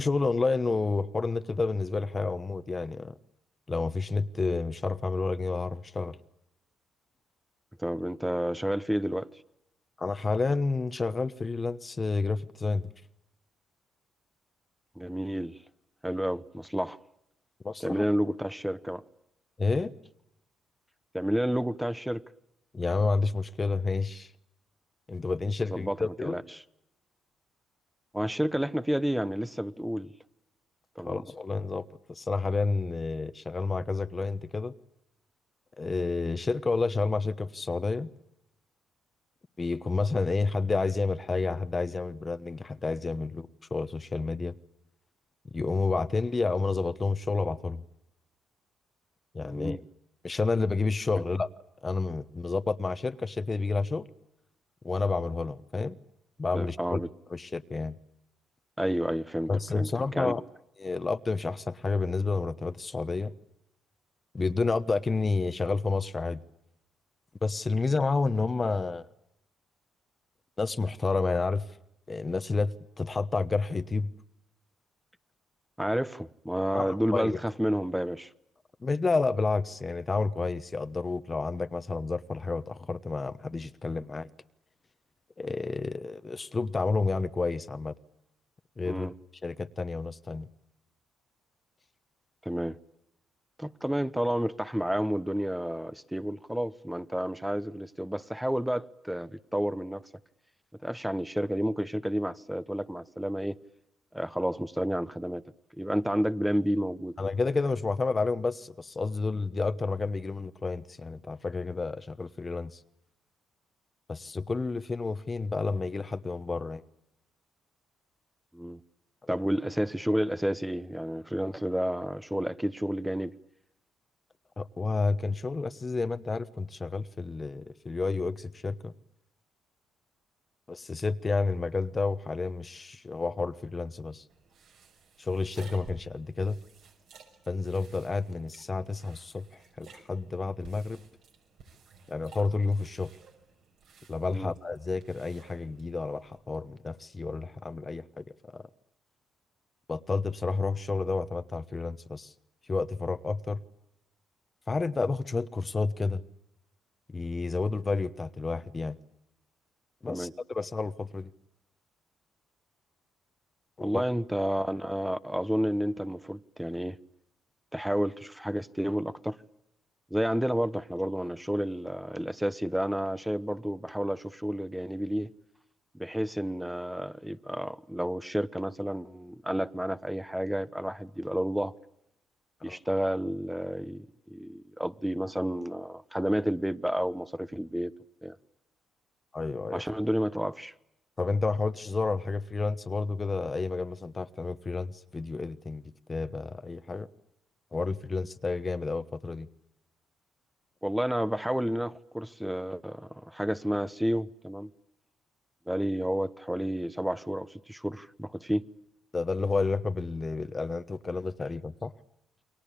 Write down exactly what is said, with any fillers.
شغل اونلاين وحوار النت ده بالنسبه لي حياه او موت يعني. لو ما فيش نت مش هعرف اعمل ولا جنيه ولا هعرف اشتغل. طب انت شغال في ايه دلوقتي؟ انا حاليا شغال فريلانس جرافيك ديزاينر. جميل. حلو قوي، مصلحة. تعمل لنا مصلحه. اللوجو بتاع الشركة بقى. ايه؟ تعمل لنا اللوجو بتاع الشركة. يعني ما عنديش مشكله، ماشي. انتوا بادئين شركه جديده نظبطها ما وكده؟ تقلقش. وعن الشركة اللي احنا فيها دي يعني لسه بتقول. تمام. خلاص والله نظبط. بس انا حاليا آه، شغال مع كذا كلاينت كده. آه، شركه والله شغال مع شركه في السعوديه. بيكون مثلا ايه، حد عايز يعمل حاجه، حد عايز يعمل براندنج، حد عايز يعمل له شغل سوشيال ميديا. يقوموا باعتين لي، اقوم انا ظبط لهم الشغل وابعته لهم. يعني مم. مش انا اللي بجيب الشغل، لا انا م- مظبط مع شركه، الشركه دي بيجي لها شغل وانا بعمله لهم، فاهم؟ بعمل اه الشغل بت... في الشركه يعني. ايوه ايوه، فهمتك بس فهمتك يعني. بصراحه يعني القبض مش احسن حاجه بالنسبه لمرتبات السعوديه. بيدوني قبض اكني شغال في مصر عادي. بس الميزه معاهم ان هم ناس محترمه، يعني عارف الناس اللي تتحط على الجرح يطيب. عارفهم، ما تعامل دول بقى اللي كويس. تخاف منهم بقى يا باشا. مش، لا لا بالعكس، يعني تعامل كويس، يقدروك لو عندك مثلا ظرف ولا حاجه واتاخرت ما محدش يتكلم معاك. إيه، اسلوب تعاملهم يعني كويس عامه، غير مم. شركات تانية وناس تانية. تمام. طب تمام، طالما مرتاح معاهم والدنيا ستيبل خلاص، ما انت مش عايز غير ستيبل، بس حاول بقى ت- تتطور من نفسك. ما تقفش عن الشركه دي، ممكن الشركه دي مع الس... تقول لك مع السلامه ايه. آه خلاص مستغني عن خدماتك، يبقى انت عندك بلان بي موجود. انا كده كده مش معتمد عليهم، بس بس قصدي دول دي اكتر مكان بيجي لي منه كلاينتس، يعني انت عارف كده كده شغال فريلانس. بس كل فين وفين بقى لما يجي لي حد من بره يعني. مم. طب والاساسي، الشغل الاساسي ايه يعني؟ الفريلانس ده شغل اكيد شغل جانبي. وكان شغل اساسي زي ما انت عارف، كنت شغال في ال في اليو اي يو اكس في شركه. بس سبت يعني المجال ده، وحاليا مش هو حوار الفريلانس بس. شغل الشركه ما كانش قد كده. بنزل افضل قاعد من الساعه تسعة الصبح لحد بعد المغرب. يعني يعتبر طول اليوم في الشغل. لا بلحق مم. بقى اذاكر اي حاجه جديده، ولا بلحق اطور من نفسي، ولا بلحق اعمل اي حاجه. فبطلت بصراحه اروح الشغل ده، واعتمدت على الفريلانس بس في وقت فراغ اكتر. فعارف بقى باخد شويه كورسات كده يزودوا الفاليو بتاعت الواحد يعني. بس ده تمام. اللي بسعى له الفتره دي. والله انت، انا اظن ان انت المفروض يعني ايه، تحاول تشوف حاجه ستيبل اكتر. زي عندنا برضه، احنا برضه من الشغل ال- الاساسي ده انا شايف برضه بحاول اشوف شغل جانبي ليه، بحيث ان آه، يبقى لو الشركه مثلا قلت معانا في اي حاجه يبقى الواحد يبقى له ظهر اه. يشتغل، آه، ي- يقضي مثلا آه، خدمات البيت بقى ومصاريف البيت وبتاع، ايوه ايوه. عشان الدنيا ما توقفش. طب انت ما حاولتش تدور على حاجه فريلانس برضو كده؟ اي مجال مثلا تعرف تعمله فريلانس، فيديو اديتنج، كتابه، اي حاجه. حوار الفريلانس ده جامد قوي الفتره دي. والله انا بحاول ان انا اخد كورس آه، حاجه اسمها سيو. تمام. بقالي هو حوالي سبع شهور او ست شهور باخد فيه. ده ده اللي هو اللي علاقه بال- بالاعلانات والكلام ده تقريبا، صح؟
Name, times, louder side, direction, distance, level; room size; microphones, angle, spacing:
voice 1, 0.0-3.1 3.7-6.2 10.0-12.9 17.6-18.0 19.6-19.9 22.7-24.3 25.1-26.4 31.0-34.7 35.8-38.1 39.6-44.5 45.5-47.8 49.3-49.8 50.2-51.5 51.8-54.1 54.8-56.0 56.4-57.0 57.3-57.9 59.5-60.4 60.8-63.3 64.3-66.4 67.4-69.1 70.6-71.7 72.1-74.1 76.7-77.4 78.8-84.3 85.4-87.9 88.8-89.1 89.4-90.5 107.2-112.8 114.1-116.8 124.6-128.9 130.7-134.2 135.2-136.6 137.5-139.4 139.8-141.0 142.1-143.1 144.1-148.2 148.5-148.7 149.9-152.3 152.7-153.6 154.7-156.2 157.1-159.0 160.0-161.3 163.8-164.0 182.6-182.8 189.3-189.8 191.2-195.8 196.1-197.1 197.7-199.5 209.1-211.9, left 3 dB, 30° left, 1.1 m, -30 dB
voice 2, 7.8-9.3 15.0-15.6 16.0-17.0 17.8-19.0 21.1-22.2 25.7-26.0 26.2-26.6 28.1-30.1 31.0-31.2 49.4-49.8 51.2-51.3 56.5-57.1 58.8-59.9 60.2-60.4 75.8-78.3 88.9-89.1 92.4-92.8 93.6-100.1 100.8-103.6 104.1-105.4 105.8-107.2 118.5-118.8 119.3-123.3 144.3-144.5 160.1-160.3 163.8-167.0 167.7-169.4 170.1-175.3 175.9-181.7 182.6-187.9 188.2-188.4 189.7-190.7 200.8-204.7 205.7-208.7, equal, 5° right, 1.0 m, -30 dB
sound 1, 134.3-146.4, right 5 dB, 75° right, 6.0 m, -55 dB
29.5 x 23.0 x 8.6 m
cardioid pair, 90°, 0 cm